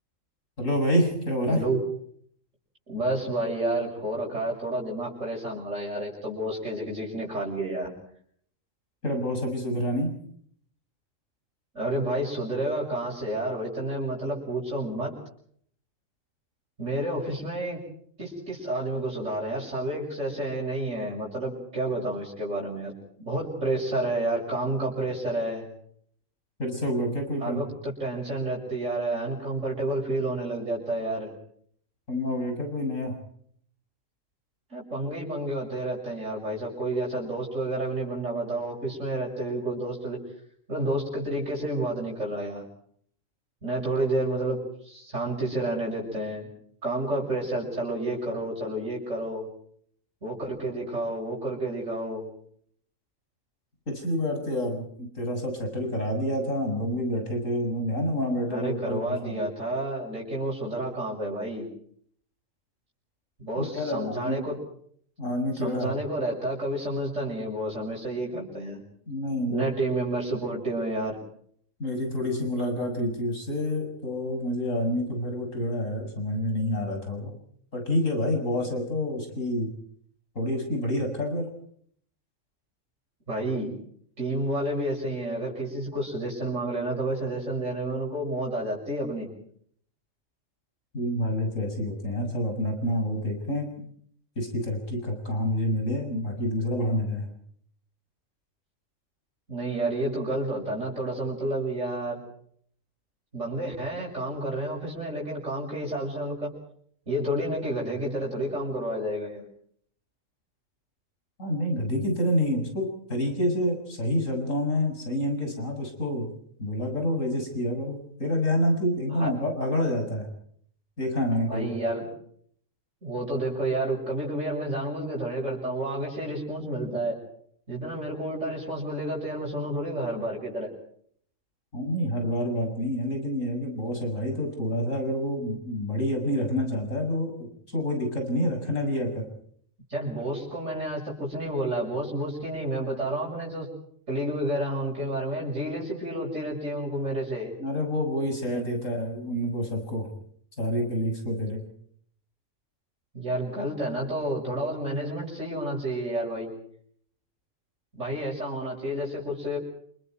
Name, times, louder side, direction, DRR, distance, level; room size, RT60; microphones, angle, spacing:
voice 1, 0.6-1.6 9.0-10.1 26.6-27.6 32.1-33.1 53.9-59.4 63.6-64.4 65.2-65.9 69.1-69.7 71.8-77.3 77.7-79.7 80.4-81.5 90.9-93.7 94.4-97.2 111.4-116.3 116.6-120.3 121.0-121.7 131.7-139.2 147.6-150.1 150.6-151.6, left 1 dB, 70° left, 4 dB, 7.7 m, -28 dB
voice 2, 1.5-1.8 2.9-7.9 11.7-15.1 16.8-17.8 18.2-22.9 23.2-25.7 27.4-31.3 34.7-40.2 40.7-42.6 43.6-46.5 46.8-49.5 50.2-52.2 58.5-61.7 63.4-64.6 65.5-68.8 69.5-71.2 83.3-83.7 84.2-89.3 99.5-102.2 103.3-106.5 107.1-109.4 119.1-119.3 121.5-122.1 123.0-127.2 127.7-130.7 139.9-143.7 144.1-147.5 153.1-156.5 158.0-159.6, right 1 dB, 65° right, -3 dB, 7.3 m, -30 dB
29.0 x 28.0 x 4.6 m, 0.63 s
omnidirectional pair, 1.4 m